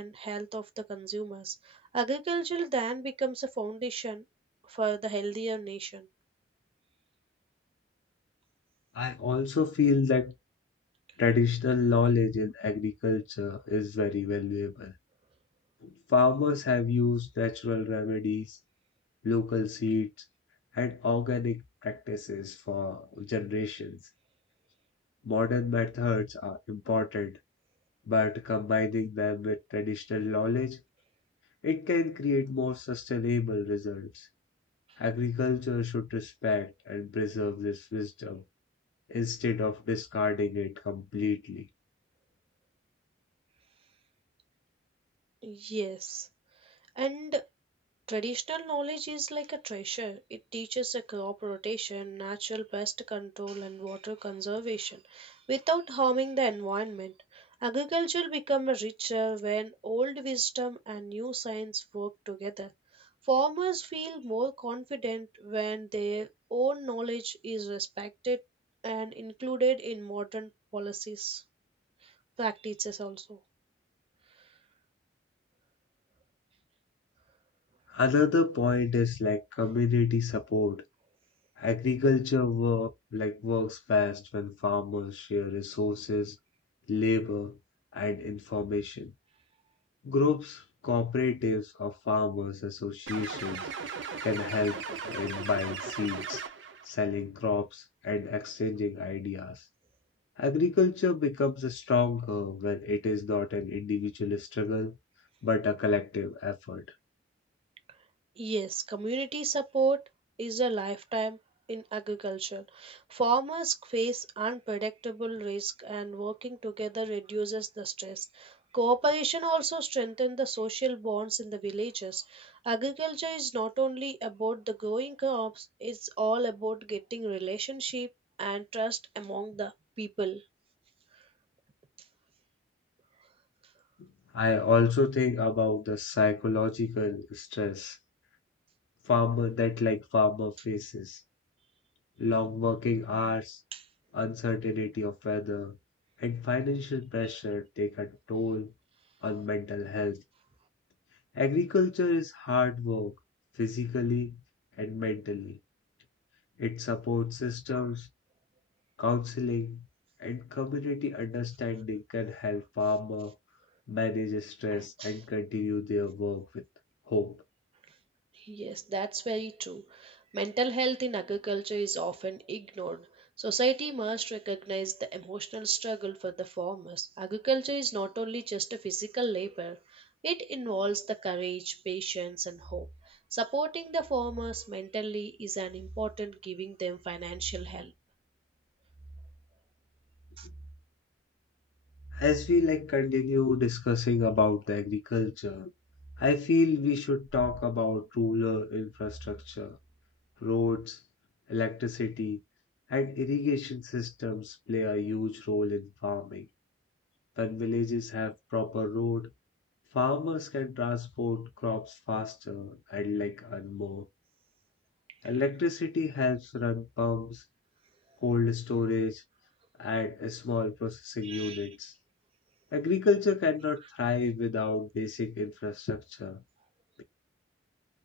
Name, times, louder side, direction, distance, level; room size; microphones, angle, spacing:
voice 1, 0.0-4.2 4.7-6.1 45.4-46.3 47.0-47.4 48.1-62.7 63.2-68.4 68.8-71.4 72.0-72.1 72.4-73.4 108.4-110.0 110.4-111.4 111.7-128.1 128.4-129.7 130.0-130.4 164.7-165.2 168.3-187.9 190.4-190.5 215.2-215.4 221.2-221.7, right 4 dB, 30° right, 0.4 m, -32 dB
voice 2, 8.9-10.3 11.2-14.9 15.8-18.6 19.2-20.1 20.7-24.0 25.3-27.4 28.1-30.8 31.6-34.3 35.0-38.4 39.1-41.7 77.9-80.8 81.6-86.4 86.9-87.6 87.9-89.1 90.0-93.7 94.2-96.5 96.8-99.7 100.4-104.9 105.4-106.9 134.3-138.0 139.0-141.2 142.2-143.6 144.1-145.8 146.2-148.7 149.2-150.2 151.3-153.1 153.5-154.4 154.8-155.6 156.6-158.1 159.0-159.9 160.2-163.3 163.9-166.6 167.1-167.4 192.1-195.7 196.2-199.8 200.4-201.0 201.5-202.4 202.9-206.5 207.4-209.3 209.9-214.1 215.2-217.4 218.2-219.2 219.8-221.9 222.7-226.4, left 4 dB, 85° left, 0.3 m, -29 dB
sound 1, 93.1-96.9, right 5 dB, 90° right, 0.5 m, -37 dB
sound 2, 182.5-183.1 183.9-184.7 185.6-186.3 186.9-187.9 188.9-189.5 189.9-190.8 191.8-194.5 195.8-196.4 197.2-197.7 198.9-200.1 200.6-200.8, right 2 dB, 70° right, 0.9 m, -47 dB
2.5 x 2.3 x 2.5 m
head